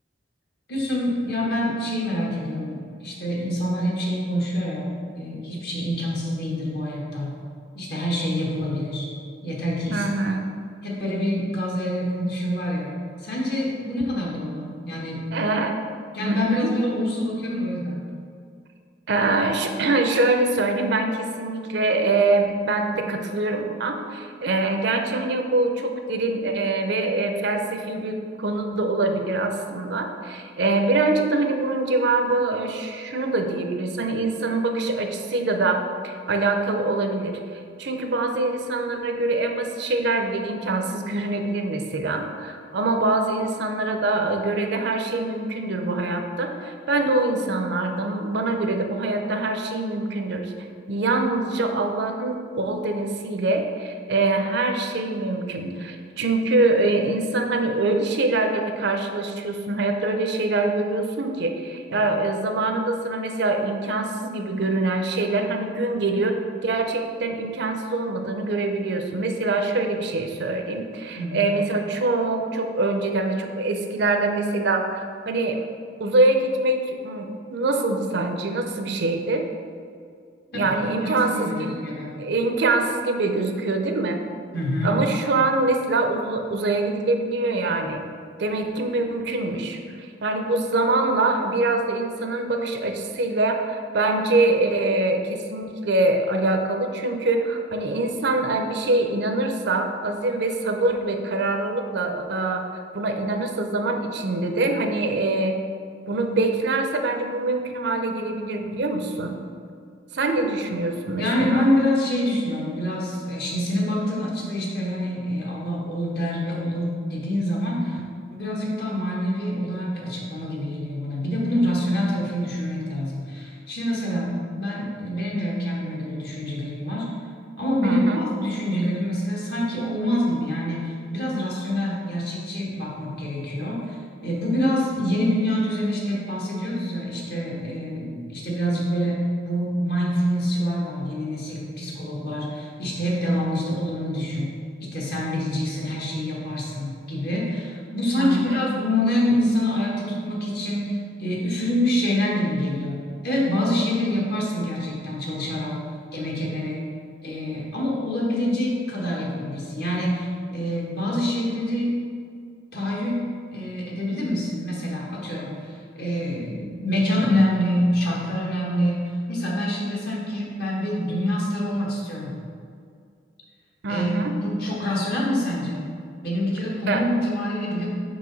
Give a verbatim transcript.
Gülsüm, ya ben şeyi merak ediyorum. İşte insanlar hep şeyi konuşuyor ya, e, hiçbir şey imkansız değildir bu hayatta. İşte her şey yapılabilir. Yeter ki Hı iste. hı. Hep böyle bir gaz vererek konuşuyorlar ya. Sence bu ne kadar doğru? Yani Ee, hı yani ben biraz hı. böyle olumsuz bakıyorum da o yüzden. Ee, ş- şöyle söyleyeyim, ben kesinlikle e, ben de katılıyorum buna. E, gerçi hani bu çok derin e, ve e, felsefi bir konuda olabilir aslında. E, birazcık da hani bunun cevabı e, şunu da diyebiliriz. Hani insanın bakış açısıyla da alakalı olabilir. Çünkü bazı insanlara göre en basit şeyler bile imkansız görünebilir mesela. Ama bazı insanlara da göre de her şey mümkündür bu hayatta. Ben de o insanlardan. Bana göre de bu hayatta her şey mümkündür. Yalnızca Allah'ın ol demesiyle e, her şey mümkün. Çünkü e, insan hani öyle şeylerle de karşılaşıyorsun, hayatta öyle şeyler görüyorsun ki ya e, zamanında sana mesela imkansız gibi görünen şeyler hani gün geliyor gerçekten imkansız olmadığını görebiliyorsun. Mesela şöyle bir şey söyleyeyim. Hı hı. E, mesela çok çok önceden ve çok eskilerden mesela hani uzaya gitmek m, nasıldı sence? Nasıl bir şeydi? Ya bana Yani imkansız gibi imkansız geliyor ya. imkansız gibi gözüküyor, değil mi? Hı hı. Ama şu an mesela uz- uzaya gidilebiliyor yani. Demek ki mümkünmüş. Yani bu zamanla biraz da insanın bakış açısıyla bence e, kesinlikle alakalı. Çünkü hani insan e, bir şeye inanırsa, azim ve sabır ve kararlılıkla e, buna inanırsa zaman içinde de hani e, bunu beklerse bence bu mümkün hale gelebilir, biliyor musun? Sen ne düşünüyorsun Yani mesela? ben biraz şey düşünüyorum. Biraz e, şimdi senin baktığın açıda işte hani e, Allah ol der ve olur dediğin zaman bu birazcık daha manevi olarak bir açıklama gibi geliyor bana. Bir de bunun rasyonel tarafını düşünmek lazım. Şimdi mesela ben benim de kendime göre düşüncelerim var. Ama Hı benim hı. bazı düşüncelerim mesela sanki olmaz gibi. Yani biraz rasyonel, gerçekçi bakmak gerekiyor. E, bu biraz yeni dünya düzeni işte hep bahsediyoruz ya işte e, işte birazcık böyle bu mindfulnessçılar var, yeni nesil psikologlar. İşte hep devamlı işte olumlu düşün. İşte sen biriciksin, her şeyi yaparsın gibi. Bu Hı sanki hı. biraz bunalayan insanı ayakta tutmak için e, üfürülmüş şeyler gibi geliyor. Evet, bazı şeyleri yaparsın gerçekten çalışarak, emek ederek. E, ama olabilecek kadar yapabilirsin. Yani e, bazı şeyleri tahayyül e, edebilir misin? Mesela atıyorum e, mekan önemli, şartlar önemli. Mesela ben şimdi desem ki ben bir dünya starı olmak istiyorum. Hı E, hı. bu çok rasyonel mi sence? Benim bir kere konum E, itibariyle bile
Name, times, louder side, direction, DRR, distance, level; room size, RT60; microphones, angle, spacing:
voice 1, 0.7-7.3 7.7-9.1 9.4-10.0 10.8-12.9 13.2-15.2 16.1-18.0 61.9-62.0 71.1-71.5 80.5-82.2 84.5-85.0 111.1-127.1 127.6-155.8 156.1-156.8 157.2-161.9 162.7-163.2 163.5-172.4 173.9-175.9 176.2-177.9, equal, 60° left, -3 dB, 1.3 m, -26 dB
voice 2, 9.9-10.5 15.3-15.8 16.2-16.7 19.1-37.4 37.8-50.5 50.9-75.6 76.0-79.5 80.5-81.7 82.2-84.2 84.8-88.0 88.4-102.7 102.9-105.6 106.1-109.4 110.1-111.7 118.0-118.1 127.8-128.2 148.2-148.6 173.8-174.4 176.9-177.1, right 2 dB, 65° right, 5 dB, 0.5 m, -24 dB
5.3 x 4.7 x 4.0 m, 2.2 s
head